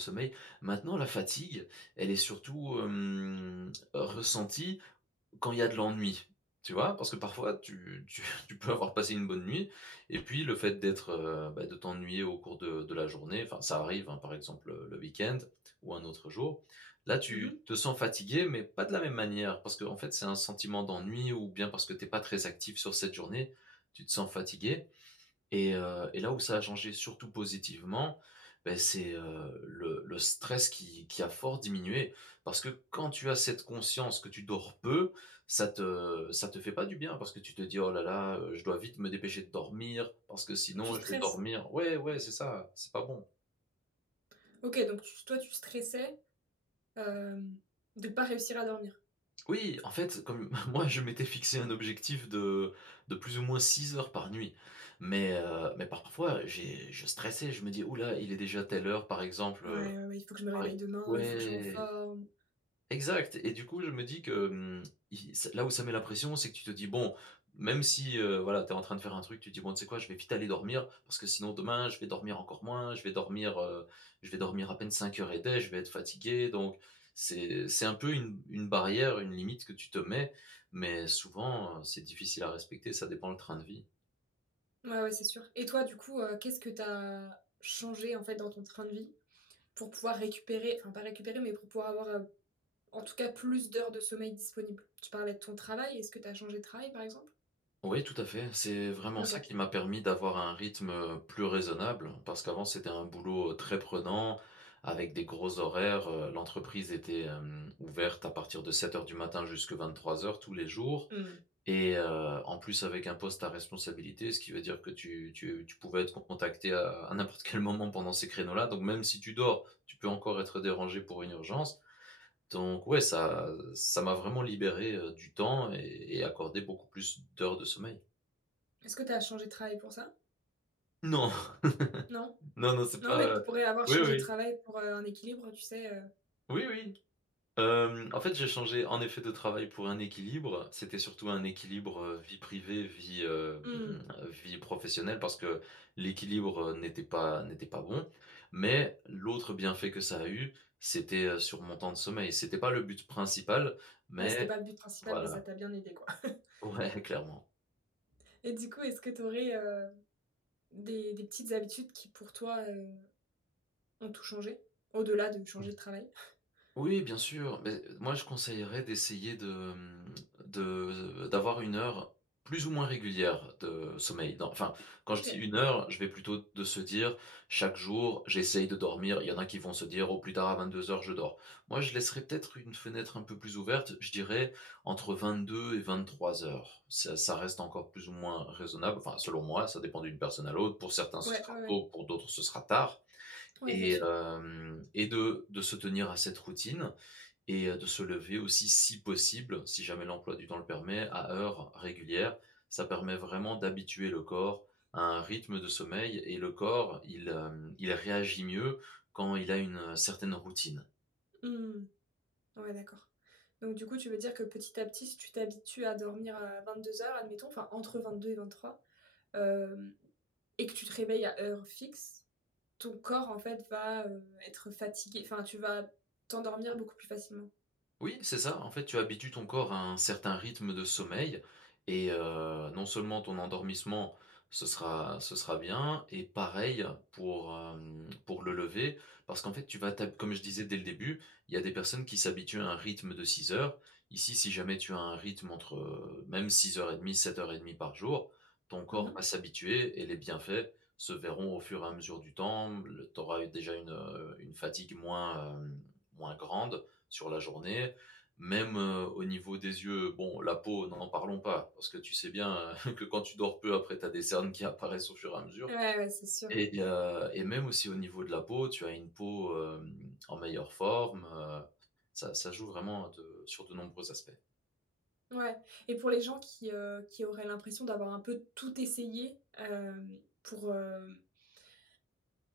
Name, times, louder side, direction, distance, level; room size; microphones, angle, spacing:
voice 1, 0.0-4.9 5.4-6.2 6.6-15.4 15.8-25.3 25.5-43.2 49.5-59.9 60.5-60.7 61.1-61.8 62.9-83.8 97.8-111.4 111.7-116.1 116.4-119.7 120.0-128.0 131.0-132.0 132.6-133.4 133.9-134.2 136.5-136.9 137.6-154.5 155.1-155.4 156.6-157.4 166.8-170.2 170.5-172.0 172.5-191.4 191.7-202.3 202.7-204.6 204.9-210.8 228.0-248.2 248.7-250.6 251.0-255.8 256.1-256.8 257.1-265.7 266.5-271.6 272.1-274.2, equal, 5° left, 0.5 m, -36 dB
voice 2, 40.8-41.3 44.4-46.1 47.0-47.6 48.0-48.9 59.6-62.2 84.8-87.4 87.6-89.1 89.8-92.3 92.9-94.8 95.1-97.2 99.2-99.4 111.1-111.4 128.8-130.1 132.1-132.3 133.0-136.1 143.6-144.0 154.2-156.7 158.3-160.0 160.7-163.0 164.0-164.5 164.9-166.3 175.3-175.4 191.2-191.7 193.6-194.0 211.4-211.9 212.6-218.7 219.3-219.9 220.6-222.1 222.8-225.9 226.3-227.5 248.9-249.2 265.7-266.6 275.3-281.2 281.5-281.8, right 1 dB, 45° right, 0.9 m, -38 dB
3.2 x 2.7 x 2.4 m
head